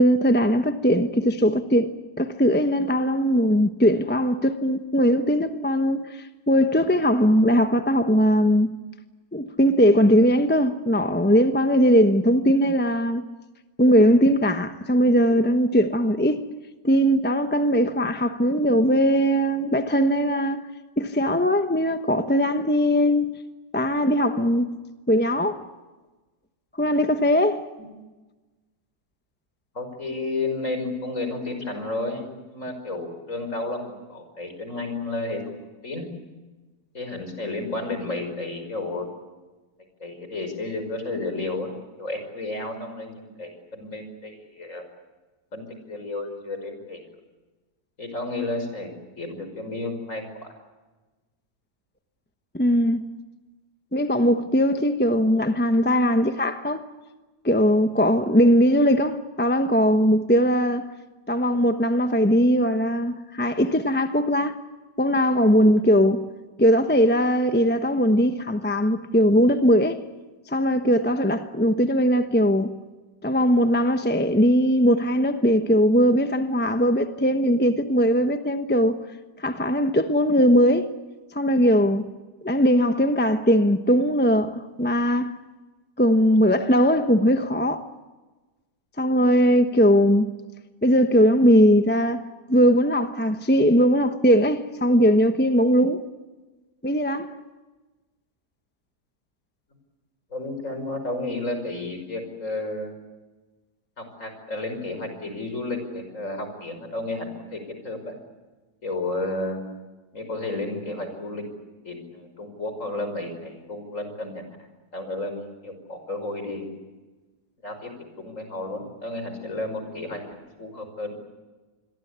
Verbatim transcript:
Ừ, thời đại đang phát triển, kỹ thuật số phát triển các thứ ấy, nên tao đang muốn chuyển qua một chút người thông tin đó. Còn hồi trước cái học đại học là tao học uh, kinh tế quản trị kinh doanh cơ, nó liên quan cái gì đến thông tin hay là công nghệ thông tin cả, xong bây giờ đang chuyển qua một ít thì tao đang cần mấy khóa học những điều về Python hay là Excel thôi, nếu mà có thời gian thì ta đi học với nhau, không làm đi cà phê. Không thì nền công nghệ thông tin sẵn rồi, mà kiểu trường tao là cũng có cái chuyên ngành là hệ thống thông tin, thì hắn sẽ liên quan đến mấy cái kiểu mấy cái cái để xây dựng cơ sở dữ liệu á, kiểu ét quy eo, xong rồi những cái phần mềm để ờ, phân tích dữ liệu dựa trên cái thứ, thì tao nghĩ là sẽ kiếm được cho mình vài khóa. Ừ. Mới có mục tiêu chứ kiểu ngắn hạn dài hạn chứ khác không, kiểu có định đi du lịch không? Tao đang có mục tiêu là trong vòng một năm là phải đi gọi là hai, ít nhất là hai quốc gia. Hôm nào có muốn kiểu kiểu tao thấy là ý là tao muốn đi khám phá một kiểu vùng đất mới ấy, xong rồi kiểu tao sẽ đặt mục tiêu cho mình là kiểu trong vòng một năm nó sẽ đi một hai nước để kiểu vừa biết văn hóa, vừa biết thêm những kiến thức mới, vừa biết thêm kiểu khám phá thêm một chút ngôn ngữ mới, xong rồi kiểu đang định học thêm cả tiếng Trung nữa mà cũng mới bắt đầu ấy, cũng hơi khó. Xong rồi kiểu bây giờ kiểu đang bị ra vừa muốn học thạc sĩ vừa muốn học tiếng ấy, xong kiểu nhiều khi mông lung, biết thế lắm. Còn thường mà tao nghĩ là cái việc ờ, học thạc ờ, lên kế hoạch để đi du lịch với cả học tiếng ở đâu nghe hẳn có thể kết hợp đấy, kiểu uh, mình có thể lên kế hoạch du lịch đến ờ, Trung Quốc hoặc là mấy cái vùng lân cận chẳng hạn, sau đó là mình kiểu có cơ hội để giao tiếp tiếng Trung với họ luôn, tao nghĩ hẳn sẽ là một kế hoạch hẳn phù hợp hơn.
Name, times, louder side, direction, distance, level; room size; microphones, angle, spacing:
voice 1, 0.0-1.9 2.2-8.7 9.3-13.2 13.8-16.5 16.8-20.6 21.0-23.4 23.7-24.7 25.1-25.7 26.8-27.6 52.5-53.0 53.9-56.8 57.4-60.8 61.3-64.6 65.0-66.2 66.6-70.0 70.5-72.7 73.2-78.9 79.4-80.9 81.3-82.1 82.4-85.3 86.0-87.9 89.0-90.3 90.8-92.2 92.5-96.0 96.8-97.3, equal, 10° left, 0.9 m, -20 dB
voice 2, 29.7-32.3 32.5-35.4 35.8-36.1 36.9-39.1 40.0-41.7 42.0-44.8 45.5-47.0 48.0-48.9 49.2-50.5 100.3-103.0 104.0-108.1 108.8-109.6 110.1-111.5 111.8-114.5 114.9-116.7 117.6-117.9 118.2-121.1, left 2 dB, 50° left, 5.9 m, -32 dB
27.0 x 22.5 x 8.2 m
omnidirectional pair, 1.8 m